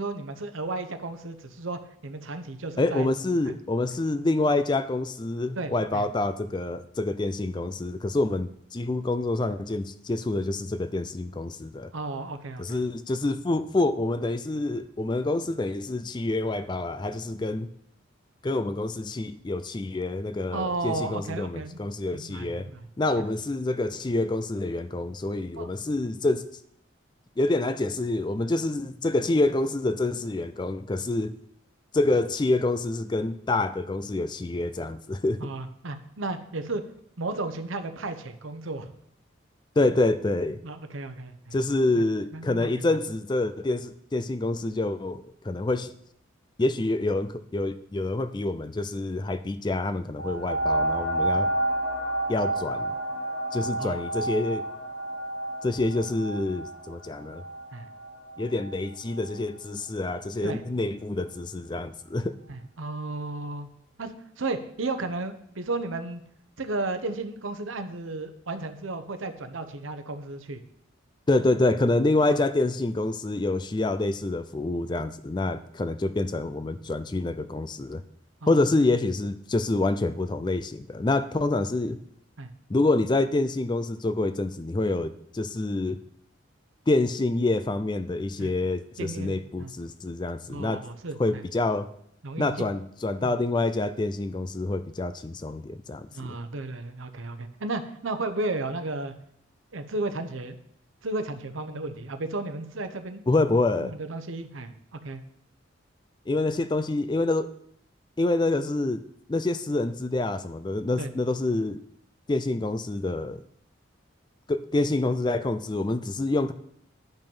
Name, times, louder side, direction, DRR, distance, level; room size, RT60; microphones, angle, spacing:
voice 1, 0.0-3.1 3.4-3.5 5.6-6.1 11.9-12.8 20.5-21.8 22.1-22.9 25.6-25.7 35.4-36.8 37.2-38.9 40.6-41.6 41.9-42.0 42.3-42.9 53.8-54.0 57.7-57.9 60.4-60.6 62.5-63.7 64.0-66.2 66.6-70.6 72.3-72.4 78.4-78.6 82.4-82.5 88.4-88.5 89.0-89.7 90.5-91.4 92.2-92.7 93.2-93.4 96.1-99.1 99.7-100.6 101.0-103.2 103.8-105.2 111.0-111.1, right 2 dB, 85° right, 9 dB, 0.9 m, -34 dB
voice 2, 2.8-11.9 12.6-17.7 18.4-22.7 23.0-26.5 27.4-31.4 31.9-35.5 39.8-40.6 41.5-45.9 46.6-51.5 52.3-52.9 53.5-54.7 55.6-57.4 58.4-62.4 71.3-78.0 78.5-82.0 82.7-86.0 86.9-90.8 91.2-91.9 92.4-96.1 103.3-103.9 106.3-107.5 108.2-109.0 109.3-111.8 112.3-113.4 114.5-116.5, left 2 dB, 20° left, 12 dB, 0.4 m, -27 dB
sound 1, 50.2-59.4 60.1-60.2, right 1 dB, 90° left, 1.5 m, -30 dB
10.5 x 5.4 x 5.4 m, 0.70 s
head